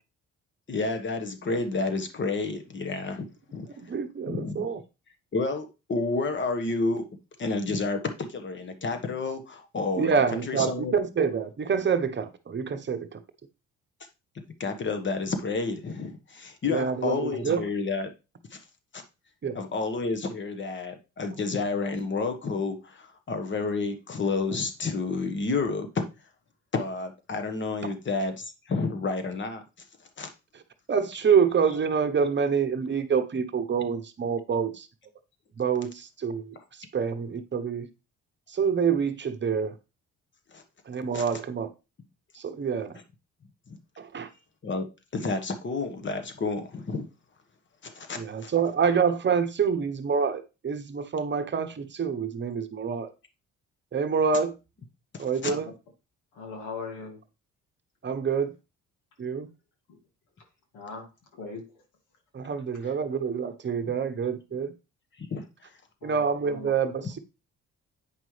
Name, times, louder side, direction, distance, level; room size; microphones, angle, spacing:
voice 1, 0.7-3.7 4.3-4.7 5.3-7.1 7.4-10.9 14.6-18.1 18.5-18.6 18.9-19.0 19.5-26.0 26.7-29.6 30.2-30.3 40.5-40.6 41.1-41.2 43.7-43.8 44.6-44.9 45.1-47.1 47.8-48.5 55.2-55.5 65.3-65.4, left 3 dB, 40° left, 1.4 m, -30 dB
voice 2, 3.8-4.8 10.0-13.2 16.7-17.6 19.4-19.5 30.9-34.9 35.6-36.5 36.9-37.9 38.5-39.7 40.9-41.7 42.3-43.0 44.0-44.3 48.2-53.1 53.9-54.5 55.2-55.7 58.0-58.5 59.2-59.5 62.3-64.7 66.0-67.2, right 6 dB, 40° right, 0.9 m, -27 dB
voice 3, 56.3-57.2 60.7-61.1 61.3-61.6 66.0-66.7, left 4 dB, 85° left, 2.3 m, -39 dB
8.7 x 5.3 x 3.2 m
cardioid pair, 90°, 30 cm